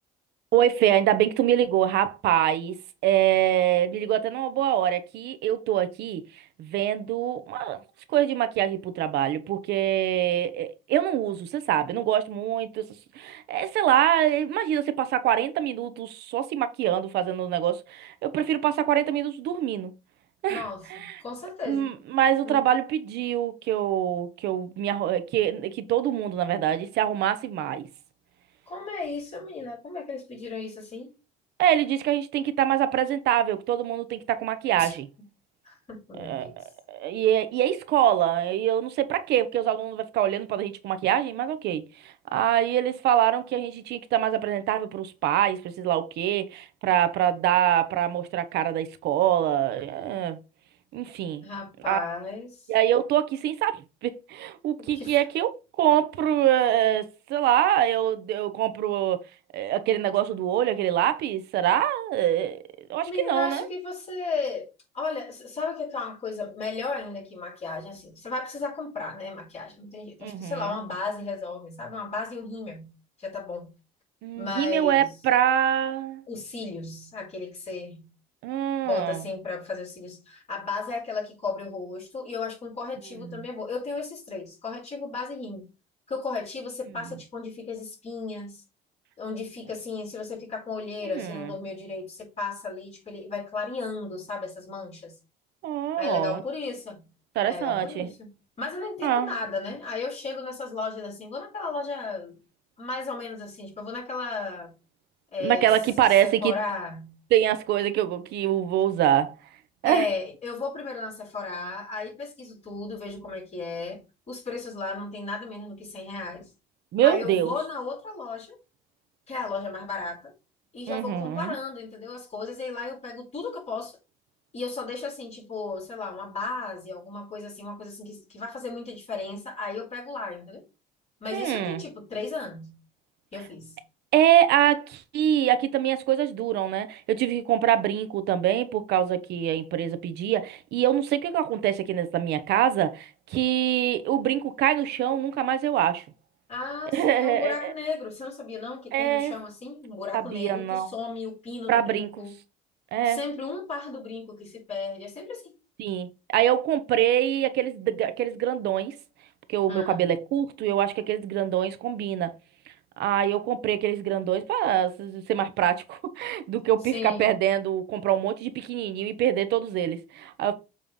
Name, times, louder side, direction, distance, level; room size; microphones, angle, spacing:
voice 1, 0.5-2.7 3.0-6.2 6.6-7.8 8.1-12.9 13.1-19.9 20.4-20.6 20.9-21.2 21.7-27.9 31.6-35.1 36.2-41.8 42.3-50.4 50.9-51.5 51.9-52.0 52.7-55.5 55.8-59.2 59.5-62.6 62.9-63.7 70.2-70.7 74.2-76.2 78.4-79.2 83.2-83.4 91.1-91.5 95.6-96.4 97.3-98.1 99.0-99.3 105.4-106.5 107.3-109.3 109.8-110.1 116.9-117.5 120.9-121.5 131.3-131.8 134.1-146.0 146.9-147.7 148.9-149.4 150.1-150.9 151.7-152.2 152.9-153.2 155.8-158.9 159.5-162.3 163.0-170.5, right 11 dB, 80° right, 1.0 m, -24 dB
voice 2, 20.5-21.9 22.4-22.6 28.7-31.1 34.8-35.3 35.6-36.5 51.4-52.7 54.8-55.2 63.1-72.9 73.2-73.7 74.4-75.2 76.3-78.1 78.8-85.7 86.1-88.6 89.2-95.1 96.0-97.1 97.5-102.4 102.8-104.7 105.3-105.7 106.2-107.1 109.8-116.5 117.0-118.6 119.3-120.3 120.7-124.0 124.5-130.6 131.2-132.7 133.3-133.8 146.5-152.4 153.0-155.5 159.7-160.2 166.9-167.3, left 4 dB, 40° left, 4.4 m, -34 dB
7.5 x 3.3 x 5.6 m
cardioid pair, 110°, 17 cm